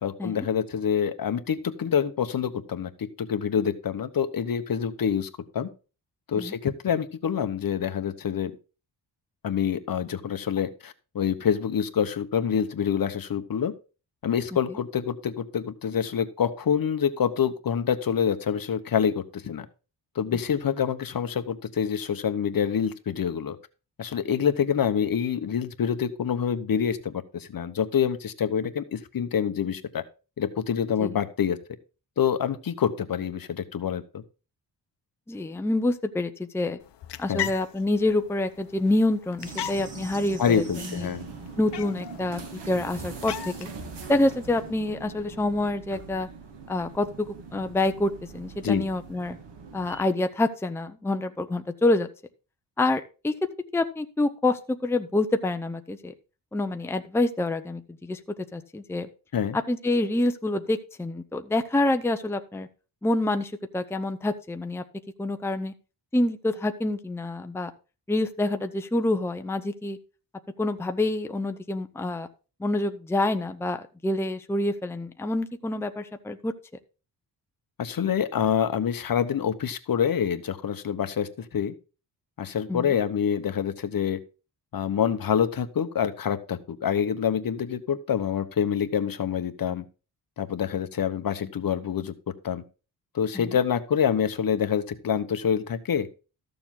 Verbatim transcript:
তখন হ্যাঁ। দেখা যাচ্ছে যে আমি TikTok কিন্তু আগে পছন্দ করতাম না। TikTok এর ভিডিও দেখতাম না। তো এই যে Facebook টা ইউজ করতাম। তো হুম। সেক্ষেত্রে আমি কি করলাম যে দেখা যাচ্ছে যে আমি আ যখন আসলে ওই Facebook ইউজ করা শুরু করলাম, রিলস ভিডিওগুলো আসা শুরু করল। আমি স্ক্রল ওকে। করতে, করতে, করতে, করতে যে আসলে কখন যে কত ঘন্টা চলে যাচ্ছে আমি আসলে খেয়ালই করতেছি না। তো বেশিরভাগ আমাকে সমস্যা করতেছে এই যে সোশ্যাল মিডিয়া রিলস ভিডিওগুলো। আসলে এগুলা থেকে না আমি এই রিলস ভিডিও থেকে কোনভাবে বেরিয়ে আসতে পারতেছি না। যতই আমি চেষ্টা করি না কেন স্ক্রিন টাইম যে বিষয়টা, এটা প্রতিনিয়ত জি। আমার বাড়তেই আছে। তো আমি কি করতে পারি এই বিষয়টা একটু বলেন তো? জি, আমি বুঝতে পেরেছি যে হ্যাঁ, আসলে আপনার নিজের উপরে একটা যে নিয়ন্ত্রণ সেটাই আপনি হারিয়ে হারিয়ে ফেলেছেন ফেলছি। এই হ্যাঁ, নতুন একটা ফিচার আসার পর থেকে। দেখা যাচ্ছে যে আপনি আসলে সময়ের যে একটা আ কতটুকু আ ব্যয় করতেছেন সেটা জি। নিয়েও আপনার আ আইডিয়া থাকছে না। ঘন্টার পর ঘন্টা চলে যাচ্ছে। আর এই ক্ষেত্রে কি আপনি একটু কষ্ট করে বলতে পারেন আমাকে যে কোন মানে অ্যাডভাইস দেওয়ার আগে আমি একটু জিজ্ঞেস করতে চাচ্ছি যে হ্যাঁ। আপনি যে এই রিলস গুলো দেখছেন তো দেখার আগে আসলে আপনার মন মানসিকতা কেমন থাকছে? মানে আপনি কি কোনো কারণে চিন্তিত থাকেন কিনা? বা রিলস দেখাটা যে শুরু হয় মাঝে কি আপনার কোনোভাবেই অন্যদিকে আ মনোযোগ যায় না বা গেলে সরিয়ে ফেলেন, এমন কি কোনো ব্যাপার-স্যাপার ঘটছে? আসলে আ আমি সারাদিন অফিস করে যখন আসলে বাসায় আসতেছি, আসার হুম, পরে আমি দেখা যাচ্ছে যে আ মন ভালো থাকুক আর খারাপ থাকুক। আগে কিন্তু আমি কিন্তু কি করতাম, আমার ফ্যামিলিকে আমি সময় দিতাম। তারপর দেখা যাচ্ছে আমি বাসায় একটু গল্পগুজব করতাম। তো হ্যাঁ, সেটা না করে আমি আসলে দেখা যাচ্ছে ক্লান্ত শরীর থাকে।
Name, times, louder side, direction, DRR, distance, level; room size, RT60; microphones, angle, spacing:
voice 1, 0.0-5.3 5.5-5.7 6.3-8.5 9.4-13.7 14.2-19.7 20.1-23.6 24.0-30.0 30.4-31.6 32.2-34.2 37.3-37.5 40.4-41.2 48.6-48.8 59.3-59.6 77.8-81.7 82.4-84.2 84.7-89.8 90.4-92.1 92.4-92.6 93.1-96.1, left 8 dB, 55° left, 10 dB, 1.1 m, -26 dB
voice 2, 35.3-36.8 37.2-41.1 41.6-43.7 44.1-46.3 46.7-47.1 47.5-49.4 49.7-52.1 52.8-53.3 53.7-56.1 56.5-59.1 59.5-62.7 63.0-64.8 65.2-65.7 66.1-67.7 68.1-70.0 70.6-72.3 72.6-73.8 74.0-76.5 82.7-83.0 93.3-93.4, left 2 dB, 5° left, 8 dB, 0.7 m, -27 dB
sound 1, 36.8-44.6, left 10 dB, 75° left, 0.8 m, -40 dB
sound 2, 39.4-50.0, right 4 dB, 85° right, 2.5 m, -41 dB
13.5 x 7.0 x 3.8 m, 0.33 s
wide cardioid pair, 120°, 42 cm